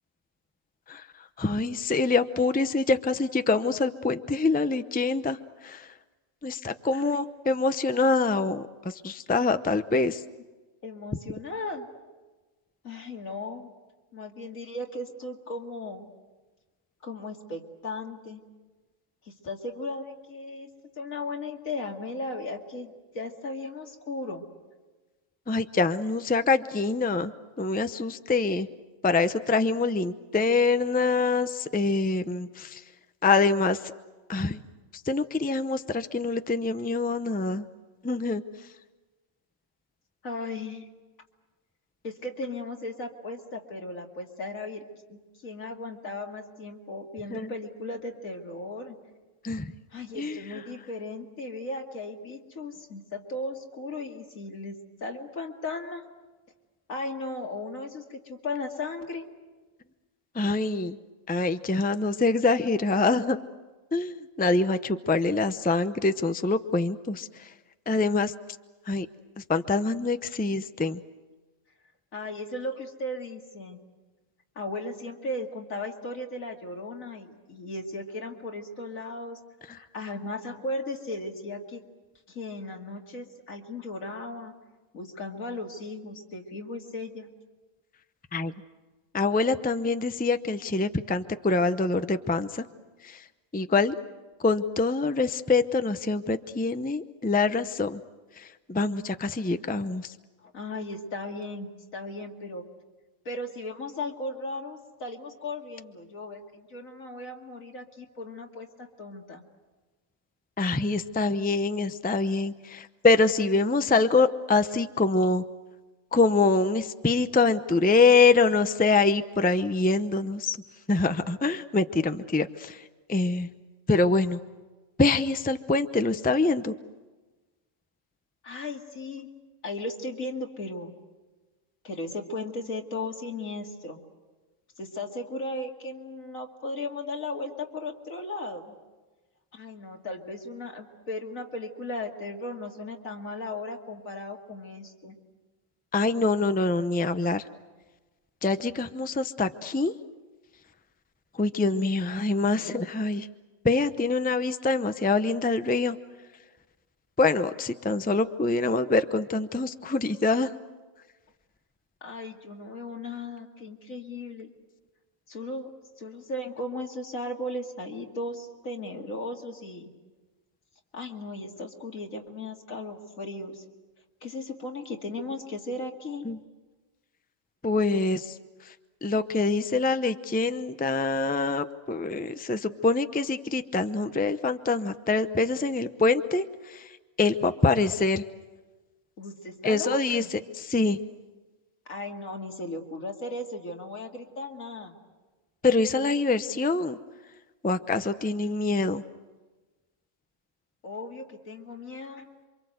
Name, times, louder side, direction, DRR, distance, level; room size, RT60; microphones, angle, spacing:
voice 1, 1.4-5.9 6.4-10.2 25.5-27.3 27.6-28.7 29.0-32.8 33.2-33.9 34.3-34.6 35.1-37.6 38.0-38.4 47.3-47.5 49.4-49.7 50.1-50.6 60.3-61.0 61.3-63.4 63.9-67.5 67.9-68.3 68.9-69.1 69.4-71.0 79.7-79.8 88.3-88.5 89.1-92.6 93.0-93.2 93.5-94.0 94.4-98.0 98.4-100.1 110.6-115.4 116.1-120.6 120.9-122.8 123.1-123.5 123.9-124.4 125.0-126.7 145.9-147.4 148.4-149.9 151.3-153.3 153.6-156.0 157.2-160.5 176.2-176.4 177.6-178.4 179.0-186.9 187.2-188.2 189.6-191.0 195.6-197.0 197.6-199.0, left 3 dB, 10° left, 10 dB, 0.6 m, -25 dB
voice 2, 6.9-7.2 10.8-11.9 12.8-13.7 14.1-16.1 17.0-18.4 19.2-20.7 21.0-24.4 40.2-40.9 42.0-44.8 45.1-49.0 49.9-56.0 56.9-59.2 72.1-73.8 74.6-79.4 79.7-81.8 82.3-84.5 84.9-87.3 100.4-102.7 103.2-109.4 128.4-129.3 129.6-130.9 131.8-134.0 134.8-138.8 139.5-145.2 162.0-164.5 165.3-165.7 166.0-169.9 170.9-173.6 174.2-176.2 189.2-190.3 191.9-195.0 200.8-202.3, left 2 dB, 85° left, 3 dB, 2.7 m, -36 dB
28.0 x 25.0 x 7.9 m, 1.2 s
omnidirectional pair, 1.4 m